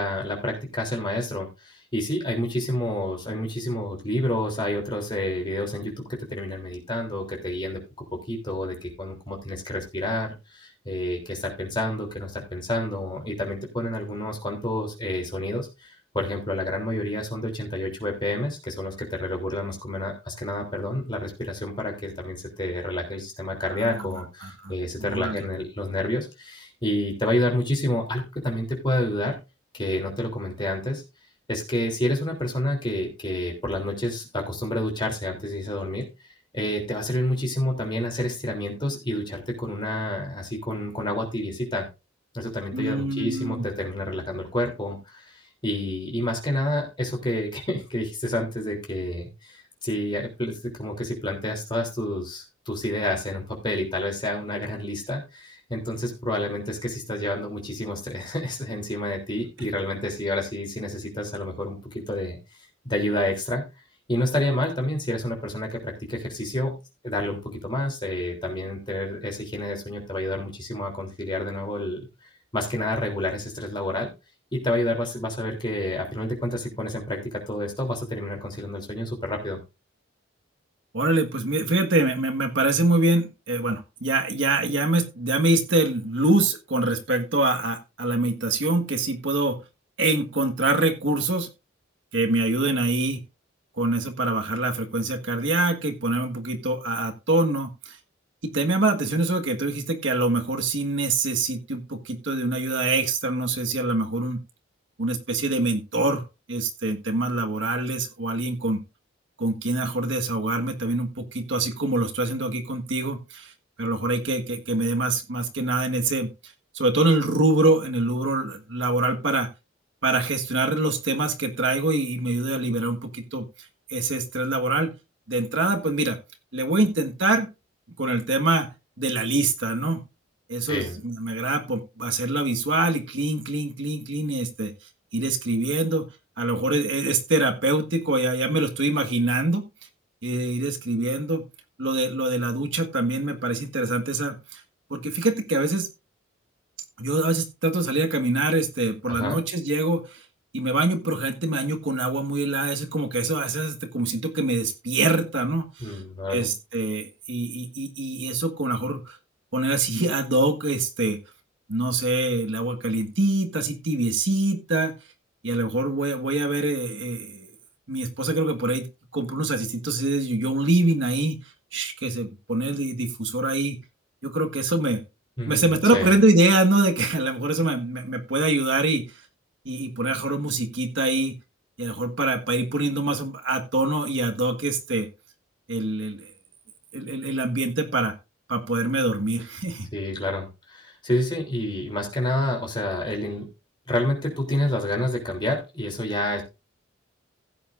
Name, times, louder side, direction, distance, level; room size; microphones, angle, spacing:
voice 1, 0.0-7.8 8.1-29.4 29.7-31.0 31.5-36.1 36.5-41.9 42.3-62.4 62.8-63.7 64.1-66.8 67.0-72.1 72.5-74.1 74.5-79.6 130.6-131.0 149.1-149.4 155.8-156.5 175.4-176.2 189.9-193.5 193.9-196.4, left 1 dB, 25° left, 3.3 m, -29 dB
voice 2, 23.7-24.1 24.4-24.7 25.1-25.4 42.7-43.7 59.6-59.7 80.9-89.6 90.0-91.5 92.1-93.2 93.8-98.0 98.4-104.4 105.0-106.2 106.5-108.8 109.4-113.5 113.8-116.3 116.7-119.5 120.0-123.5 123.9-124.9 125.3-126.2 126.5-127.5 128.0-128.7 129.0-130.0 130.5-134.7 135.1-136.1 136.4-139.6 140.2-141.5 141.8-144.6 144.9-145.9 147.0-150.2 150.5-156.0 156.3-159.2 159.5-161.2 161.7-165.0 165.4-167.5 167.9-168.9 169.1-171.4 171.7-173.8 174.2-175.0 175.5-179.1 179.7-181.3 181.8-185.1 185.7-186.3 186.9-188.1 188.5-189.9, right 2 dB, 70° right, 1.6 m, -24 dB
16.0 x 8.2 x 2.6 m
head